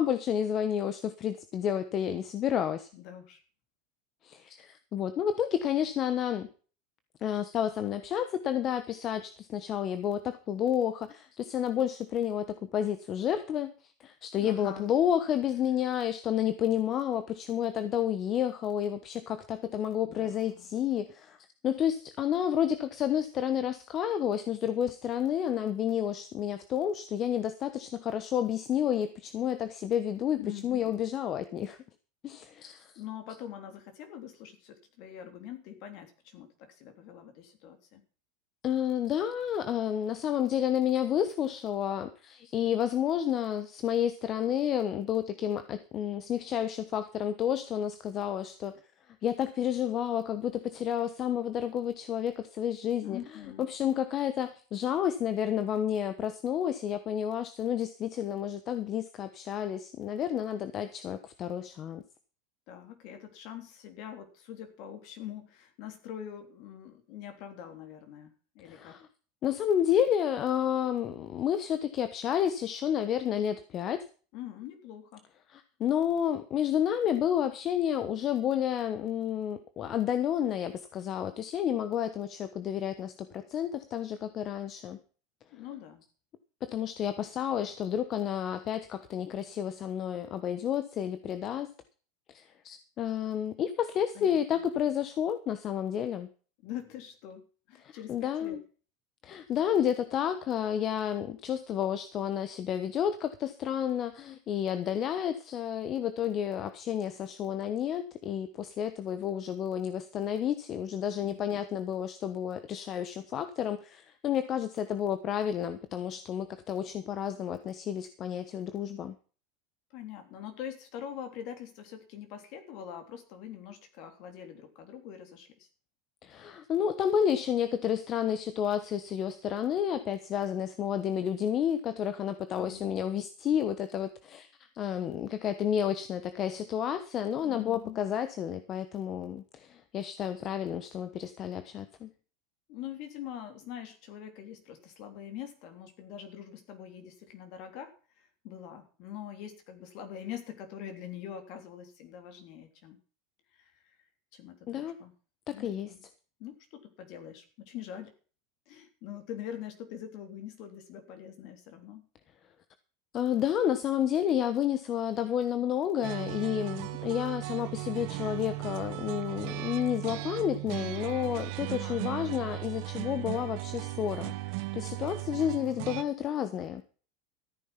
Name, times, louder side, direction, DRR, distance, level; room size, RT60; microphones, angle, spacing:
voice 1, 0.0-2.9 4.2-6.5 7.2-13.7 14.0-21.4 21.6-31.8 32.2-32.9 38.6-48.8 49.2-53.2 53.7-62.0 68.6-69.0 69.4-74.0 75.5-85.0 86.6-91.7 92.3-96.3 97.8-98.6 99.2-119.1 126.2-134.5 134.7-142.1 154.7-155.0 155.5-155.9 163.1-176.8, left 9 dB, 40° left, 11 dB, 1.1 m, -30 dB
voice 2, 2.9-3.4 14.3-14.9 15.5-15.8 20.0-20.7 30.3-31.0 33.0-38.0 53.0-53.7 62.7-69.0 74.3-75.3 85.5-86.0 94.2-94.4 96.6-98.6 111.2-111.7 119.9-125.7 132.5-133.1 137.4-138.0 142.7-153.0 153.5-153.9 154.3-155.1 155.5-156.0 156.4-158.1 158.7-162.1 171.7-172.0, left 10 dB, 60° left, 6 dB, 3.5 m, -44 dB
sound 1, 166.0-176.0, right 20 dB, 65° right, 1.2 m, -37 dB
14.0 x 9.4 x 5.8 m, 0.39 s
supercardioid pair, 115°, 0 cm